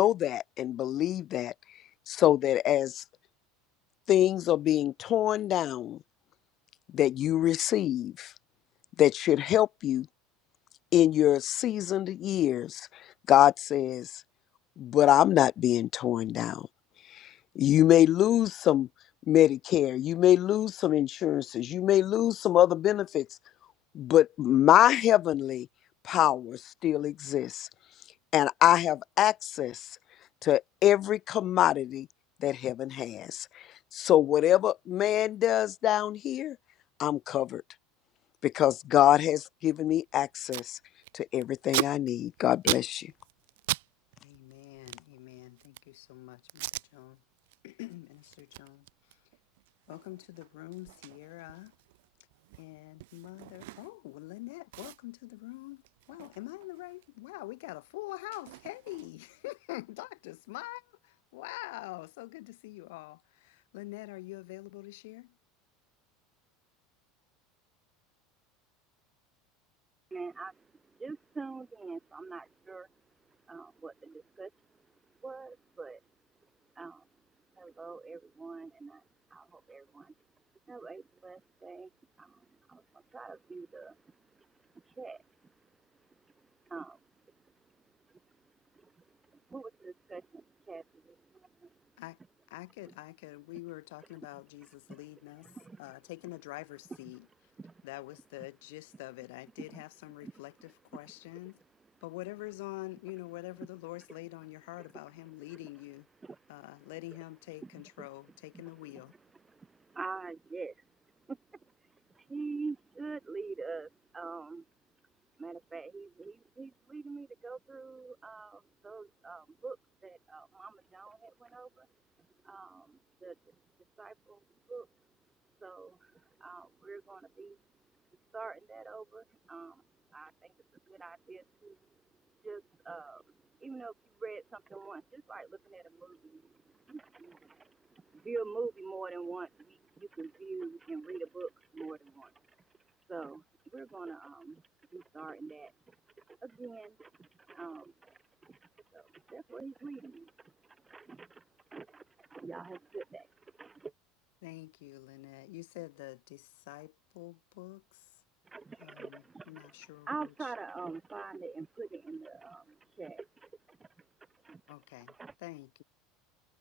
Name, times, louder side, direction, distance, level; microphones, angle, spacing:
voice 1, 0.0-1.5 2.1-3.0 4.1-6.0 6.9-8.3 9.0-10.1 10.9-12.9 13.3-14.1 14.8-16.7 17.6-18.9 19.3-23.3 23.9-25.7 26.0-27.7 28.3-29.9 30.4-32.1 32.4-33.5 33.9-36.6 37.0-37.6 38.4-40.8 41.1-43.1, left 12 dB, 30° left, 0.4 m, -24 dB
Packing tape duct tape, 40.0-40.1 40.2-40.7 41.0-43.9 44.1-46.0 46.5-46.9 47.3-47.6 47.9-54.1 54.4-54.5 54.7-57.1 57.4-59.3, right 20 dB, 80° right, 1.1 m, -38 dB
voice 2, 44.2-47.2 47.6-49.2 49.9-51.7 52.6-55.8 56.1-65.3 92.0-92.2 92.5-95.5 95.8-97.3 97.8-101.6 102.0-106.1 106.5-109.1 154.4-158.1 158.8-159.2 159.5-160.1 164.7-165.1 165.4-165.8, left 21 dB, 70° left, 2.5 m, -45 dB
voice 3, 70.1-76.1 76.7-77.1 77.5-80.1 80.7-81.9 82.2-91.9 92.8-92.9 94.6-95.1 95.3-95.9 97.1-97.2 97.6-97.9 99.6-99.9 100.2-101.5 104.8-104.9 105.2-105.7 106.1-106.9 107.6-114.7 115.4-119.8 120.0-121.9 122.4-123.5 124.0-124.4 124.7-124.9 125.6-127.6 128.3-129.8 130.1-130.5 130.9-131.8 132.4-142.6 142.8-143.4 143.7-144.6 144.9-146.0 146.3-151.4 151.7-153.9 158.4-164.1 164.4-164.6 165.0-165.3, right 4 dB, 10° right, 1.5 m, -46 dB
cardioid pair, 170°, 0 cm